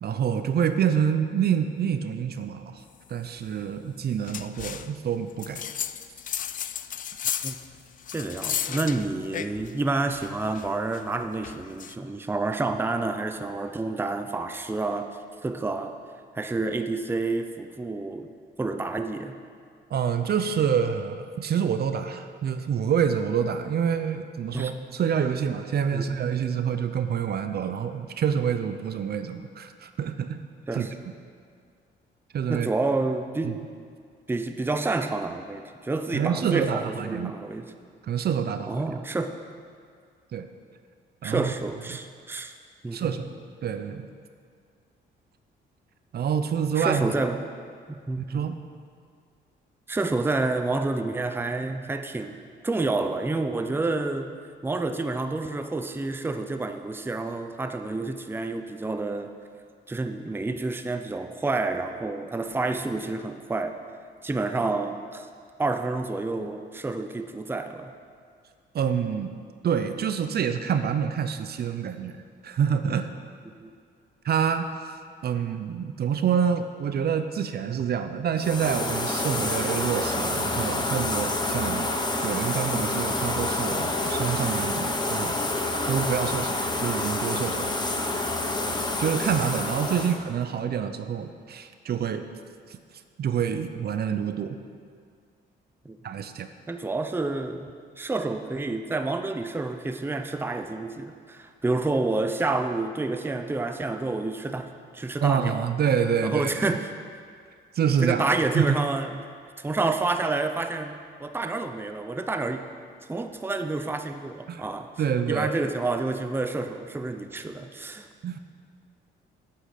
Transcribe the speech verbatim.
然后就会变成另另一种英雄嘛，但是技能包括都不改。这个样子，那你一般喜欢玩哪种类型的英雄？你喜欢玩上单呢，还是喜欢玩中单、法师啊、刺客啊，还是 A D C 辅助或者打野？嗯，就是其实我都打，就五个位置我都打，因为怎么说，社交游戏嘛，现在变成社交游戏之后，就跟朋友玩的多，然后缺什么位置我补什么位置嘛，对，是确实位置。那主要比比比较擅长哪个位置？觉得自己打的最好的是哪个位置？可能射手打的好一点。哦，射，对，射手，射手，对对。然后除此之外，射手在，你说。射手在王者里面还还挺重要的吧，因为我觉得王者基本上都是后期射手接管游戏，然后它整个游戏体验又比较的，就是每一局时间比较快，然后它的发育速度其实很快，基本上二十分钟左右射手就可以主宰了。嗯，对，就是这也是看版本看时期的那种感觉。它。嗯，怎么说呢？我觉得之前是这样的，但是现在我们社会越来越弱势了，然后开始像有人刚刚说他都是身上都不要射手，就已经丢射手，就是看版本，然后最近可能好一点了之后，就会就会玩的人就会多，大概是这样。但主要是射手可以在王者里，射手可以随便吃打野经济，比如说我下路对个线，对完线了之后我就吃打。去吃大鸟，啊，对对，然后这这是这个打野基本上从上刷下来，发现我大鸟怎么没了？我这大鸟从从来就没有刷新过啊。对，一般这个情况就会去问射手是不是你吃的。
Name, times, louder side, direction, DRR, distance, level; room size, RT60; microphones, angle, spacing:
voice 1, 0.0-2.8 3.1-5.6 19.9-30.4 30.7-30.9 32.3-32.7 33.4-33.5 36.1-37.4 38.0-38.9 40.3-40.5 41.2-41.5 42.9-43.3 43.6-44.0 46.1-47.1 48.3-48.5 68.7-69.3 69.6-73.1 74.2-75.0 75.2-81.9 82.2-85.4 85.9-87.7 89.0-92.2 92.7-92.8 93.2-94.6 96.0-96.5 105.2-106.7 107.7-108.3 108.5-108.7 114.5-114.6 115.0-115.5 118.2-118.4, right 7 dB, 55° right, 9 dB, 0.6 m, -27 dB
sound 1, 4.3-4.9 5.4-9.8 10.1-11.9, left 9 dB, 40° left, 0.4 m, -34 dB
voice 2, 8.1-15.9 16.4-18.3 18.6-19.4 24.5-24.7 25.9-26.1 30.7-30.9 32.5-33.6 34.3-37.7 38.7-39.3 41.2-42.5 42.8-43.2 46.8-47.5 47.9-48.5 49.9-52.4 52.6-54.3 54.6-59.3 59.9-63.7 64.2-65.3 65.6-67.9 73.6-73.7 89.9-90.0 95.8-96.0 96.7-97.7 98.0-105.6 106.2-106.9 108.0-109.2 109.6-112.7 113.1-114.9 115.3-118.1, right 3 dB, 10° right, 7 dB, 0.6 m, -29 dB
sound 2, 78.4-90.2, left 2 dB, 20° left, 1.2 m, -28 dB
8.5 x 8.3 x 5.8 m, 2.1 s
cardioid pair, 90°, 20 cm